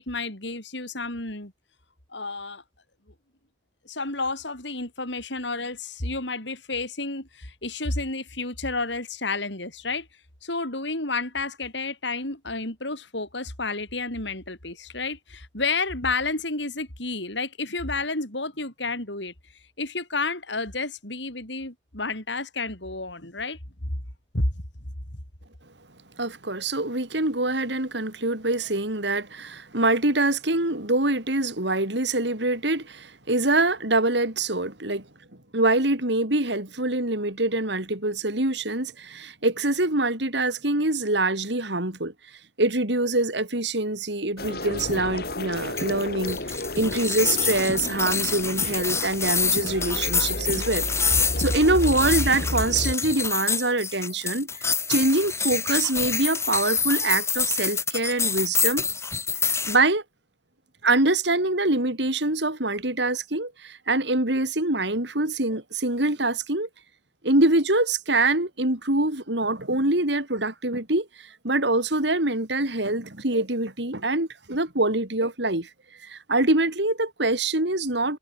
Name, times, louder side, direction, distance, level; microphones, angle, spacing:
voice 1, 0.0-1.5 2.1-2.6 3.8-10.1 10.4-19.3 19.8-23.6 24.3-24.5, left 3 dB, 70° left, 6.2 m, -30 dB
voice 2, 26.2-35.0 35.5-42.1 42.6-46.4 46.7-54.5 54.9-58.8 59.7-60.0 60.8-66.7 67.2-75.7 76.0-78.2, right 2 dB, 65° right, 4.0 m, -24 dB
sound 1, 44.4-52.9, left 1 dB, 55° left, 7.3 m, -31 dB
sound 2, 45.8-59.8, left 5 dB, 15° left, 5.9 m, -27 dB
head